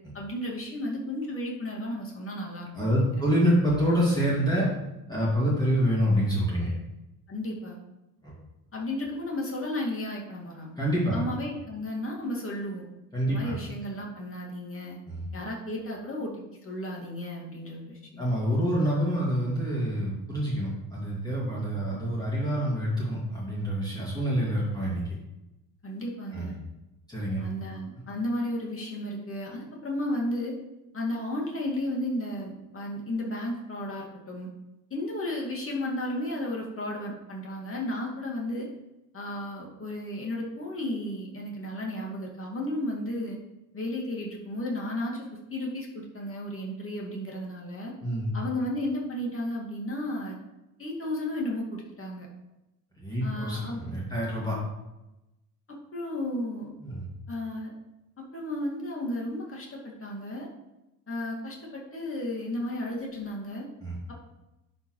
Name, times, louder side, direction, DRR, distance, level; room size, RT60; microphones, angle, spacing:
voice 1, 0.1-3.0 7.3-7.8 8.7-10.8 11.1-12.8 13.3-15.0 15.3-16.4 16.6-18.3 25.8-26.5 27.4-30.6 30.9-34.5 34.9-38.7 39.1-43.4 43.7-45.2 45.5-47.9 48.3-50.3 50.8-52.3 53.2-53.8 55.9-56.7 57.3-57.7 58.3-60.5 61.1-63.7, left 1 dB, 25° left, -2 dB, 2.2 m, -33 dB
voice 2, 2.7-4.7 5.1-6.7 8.2-8.3 10.8-11.2 13.1-13.6 15.1-15.2 18.2-25.0 26.3-26.5 27.1-27.4 48.0-48.3 53.0-54.6 56.8-57.0 63.8-64.0, equal, 10° left, -7 dB, 2.4 m, -27 dB
11.0 x 4.2 x 3.2 m, 0.95 s
hypercardioid pair, 60°, 48 cm